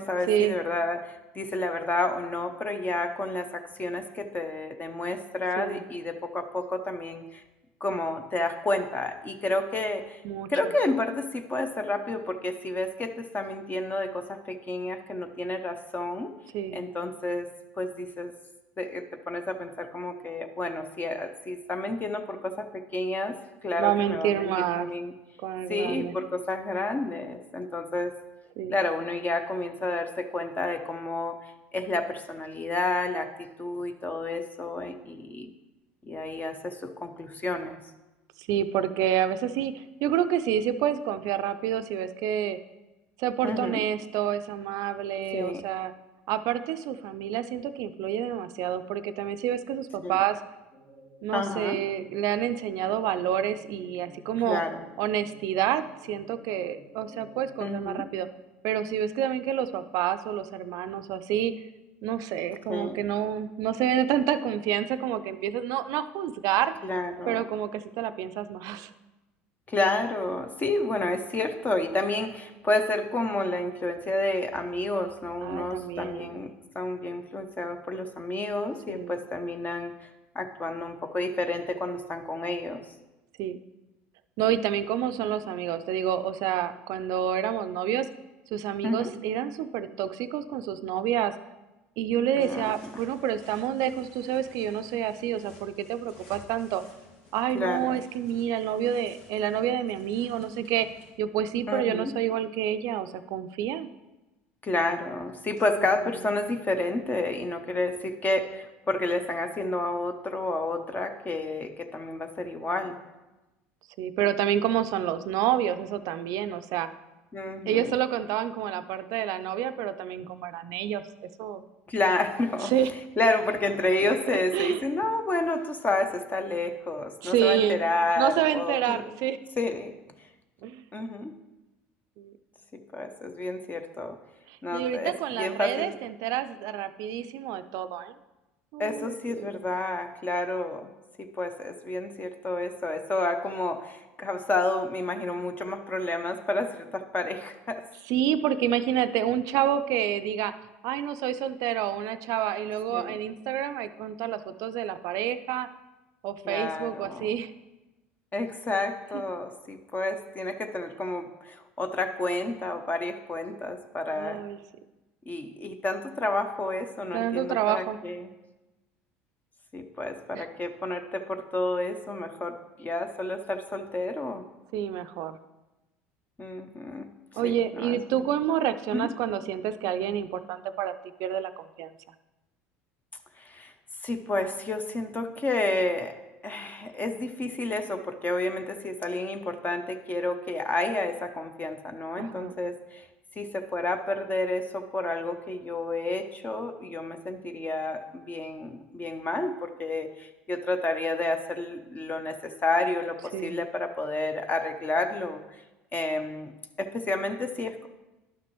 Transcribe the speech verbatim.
sabes si de Sí, verdad dice la verdad o no, pero ya con las acciones que te demuestra sí, y de poco a poco también como te das cuenta. Y creo que creo mucho. que en parte sí puede ser rápido, porque si ves que te está mintiendo de cosas pequeñas que no tiene razón, Sí, entonces, pues dices, te te pones a pensar como que, bueno, si, ah, si está mintiendo por cosas pequeñas, va a claro que me va a mentir mentir más también, con el sí, grande. por cosas grandes. Entonces, Sí, claro, uno ya comienza a darse cuenta de cómo es la personalidad, la actitud y todo eso, y, y ahí hace sus conclusiones. sí, porque a veces sí, yo creo que sí, sí puedes confiar rápido si ves que se porta Ujú. honesto, es amable, o Sí, sea, aparte su familia siento que influye demasiado, porque también si ves que sus sí. papás, no Ajá, sé, le han enseñado valores y así como claro. honestidad, siento que, o sea, puedes confiar más Ujú. rápido. Pero si ves que también que los papás o los hermanos o así, no sé, como que Sí, no no se ve de tanta confianza, como que empiezas no no a juzgar, pero claro. como que sí te la piensas más. Claro, sí, bueno, es cierto. Y también puede ser como la influencia de amigos, ¿no? Ah, Unos también, también están bien influenciados por los amigos y sí, después terminan actuando un poco diferente cuando están con ellos. sí. No, y también cómo son los amigos, te digo, o sea, cuando éramos novios, sus amigos Ujú. eran súper tóxicos con sus novias, y yo le decía: Claro, "Bueno, pero estamos lejos, tú sabes que yo no soy así, o sea, ¿por qué te preocupas tanto?". "Ay, no, claro. es que mira, el novio de eh, la novia de mi amigo, no sé qué". Yo: "Pues sí, pero yo no soy Ujú. igual que ella, o sea, confía". Claro, sí, pues cada Sí, persona es diferente y no quiere decir que porque le están haciendo a otro o a otra que, que también va a ser igual. sí, pero también cómo son los novios, eso también, o sea, ellos Ujú. solo contaban como la parte de la novia, pero también cómo eran ellos, eso Claro, sí. claro, porque entre ellos se, se dicen, no, bueno, tú sabes, está lejos, no se va a Sí, no se enterar, va a o enterar, sí. sí, ujú, Sí. sí, pues es bien cierto. No, No, y ahorita es con las bien redes te fácil. enteras rapidísimo de todo, ¿eh? Eso sí es verdad, claro. Sí, pues es bien cierto eso. Eso ha como causado, me imagino, mucho más problemas para ciertas parejas. Sí, porque imagínate, un chavo que diga: "Ay, no, soy soltero", o una chava, y luego en Sí, Instagram ahí con todas las fotos de la pareja, o Facebook, o así. claro. Exacto. Sí, pues tienes que tener como otra cuenta o varias cuentas para... Ay, sí, Y, y tanto trabajo eso, no tanto entiendo para trabajo. qué. Sí, pues, ¿para qué ponerte por todo eso? Mejor ya solo estar soltero. Sí, mejor. Ujú. Sí, Oye, no, ¿y es tú bien. cómo reaccionas Ujú. cuando sientes que alguien importante para ti pierde la confianza? Sí, pues yo siento que eh, es difícil eso, porque obviamente si es alguien importante, quiero que haya esa confianza, ¿no? Ajá, Entonces, si se fuera a perder eso por algo que yo he hecho, yo me sentiría bien, bien mal, porque yo trataría de hacer lo necesario, lo posible sí, para poder arreglarlo, em, especialmente si es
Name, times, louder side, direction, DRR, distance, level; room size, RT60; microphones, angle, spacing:
voice 1, 0.0-7.4 7.8-10.2 10.5-16.3 16.7-17.5 17.8-18.3 18.8-22.7 22.9-23.3 23.6-25.1 25.7-28.2 28.7-35.5 36.0-37.8 43.4-43.8 45.3-45.6 50.0-50.3 51.3-51.8 54.5-54.8 57.6-58.0 62.7-63.0 66.8-67.4 69.7-76.5 76.7-80.1 80.3-82.8 85.2-85.3 88.8-89.1 92.3-92.7 97.5-98.0 101.7-102.1 104.6-113.0 117.3-118.0 121.9-122.7 123.2-129.0 129.6-129.9 130.9-131.3 132.7-134.2 134.6-135.9 138.8-140.9 141.2-147.8 152.9-153.1 156.4-157.3 158.3-164.4 165.3-168.3 169.7-174.4 176.4-177.1 177.4-178.0 178.9-179.1 183.4-183.7 184.0-186.1 186.4-193.0 193.4-205.4 205.9-206.5 206.8-207.9, left 2 dB, 25° left, 7 dB, 0.7 m, -30 dB
voice 2, 23.8-24.9 25.4-26.2 28.6-28.8 38.4-42.6 43.2-45.9 46.3-50.4 51.2-54.6 55.0-58.3 58.6-61.5 62.0-66.7 67.3-68.9 75.4-76.4 78.9-79.1 83.4-83.6 84.4-88.1 88.5-91.3 92.0-96.8 97.3-100.9 101.2-103.9 105.8-106.1 114.0-116.9 117.6-121.0 121.4-121.6 122.6-122.9 124.3-124.8 127.2-127.8 128.2-129.4 130.6-130.8 132.2-132.3 134.5-138.1 138.7-139.5 148.1-150.5 150.8-155.7 156.2-157.5 164.1-164.6 167.1-168.0 170.3-170.5 174.7-175.4 177.4-180.9 181.2-181.9 192.2-192.5 203.3-203.6, right 10 dB, 60° right, 12 dB, 0.4 m, -28 dB
sound 1, 50.7-57.5, left 1 dB, 60° left, 2.1 m, -53 dB
sound 2, 92.4-101.1, left 2 dB, 75° left, 2.1 m, -54 dB
11.5 x 5.9 x 3.0 m, 1.0 s
hypercardioid pair, 75°, 7 cm